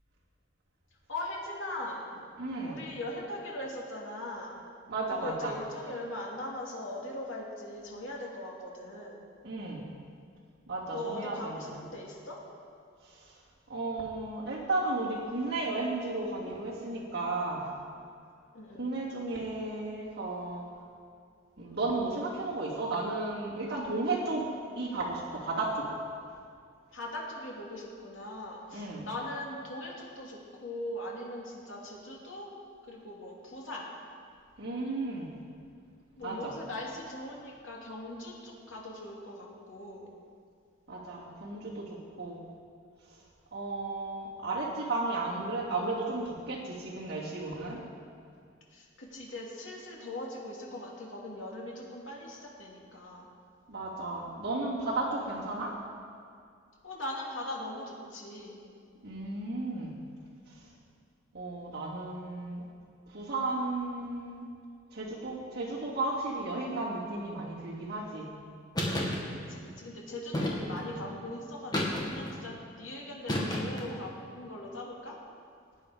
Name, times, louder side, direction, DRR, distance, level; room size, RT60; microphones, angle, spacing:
voice 1, 1.1-2.2 2.6-4.6 5.2-9.2 10.9-12.4 18.5-18.8 26.9-32.5 32.8-33.9 36.2-40.1 48.7-53.3 56.8-58.7 69.3-75.2, left 1 dB, 80° left, -3 dB, 2.7 m, -40 dB
voice 2, 2.4-2.8 4.9-5.5 9.4-9.9 10.7-11.7 13.0-13.4 13.7-17.7 18.8-20.6 21.6-24.5 24.8-25.9 28.7-29.1 34.6-35.3 36.2-36.5 40.9-42.4 43.1-43.2 43.5-47.8 53.7-55.7 59.0-60.0 60.5-60.7 61.3-62.6 63.1-64.5 64.9-68.3, right 2 dB, 55° right, -6 dB, 2.6 m, -34 dB
sound 1, 68.8-69.2 70.3-70.9 71.7-72.3 73.3-73.9, left 1 dB, 20° left, 2.0 m, -31 dB
19.0 x 9.3 x 5.1 m, 2.3 s
head